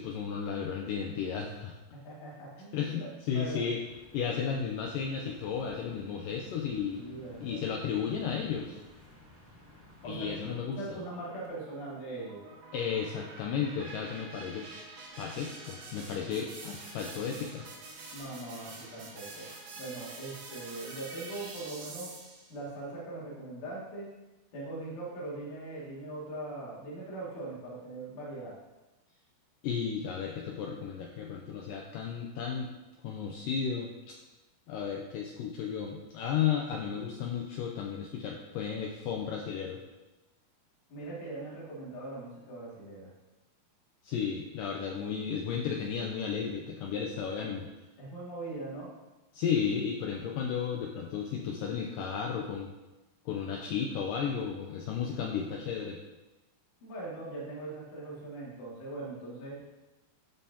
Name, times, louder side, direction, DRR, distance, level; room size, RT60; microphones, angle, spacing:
voice 1, 0.0-1.8 2.7-3.8 4.1-7.0 7.4-8.8 10.0-11.0 12.7-14.7 15.2-17.7 29.6-32.7 33.0-34.2 34.7-39.8 44.0-47.7 49.3-52.7 53.3-56.0, left 7 dB, 85° left, 1 dB, 1.9 m, -34 dB
voice 2, 1.9-3.7 7.0-7.6 10.0-10.5 10.7-12.4 18.1-22.1 22.5-24.1 24.5-28.6 40.9-43.1 48.0-48.9 56.8-59.8, right 2 dB, 55° left, -6 dB, 3.5 m, -41 dB
sound 1, 3.8-10.6, left 2 dB, 5° right, 1.7 m, -56 dB
sound 2, 11.4-22.6, right 3 dB, 90° right, 4.3 m, -47 dB
13.5 x 5.6 x 2.8 m, 1.1 s
omnidirectional pair, 4.6 m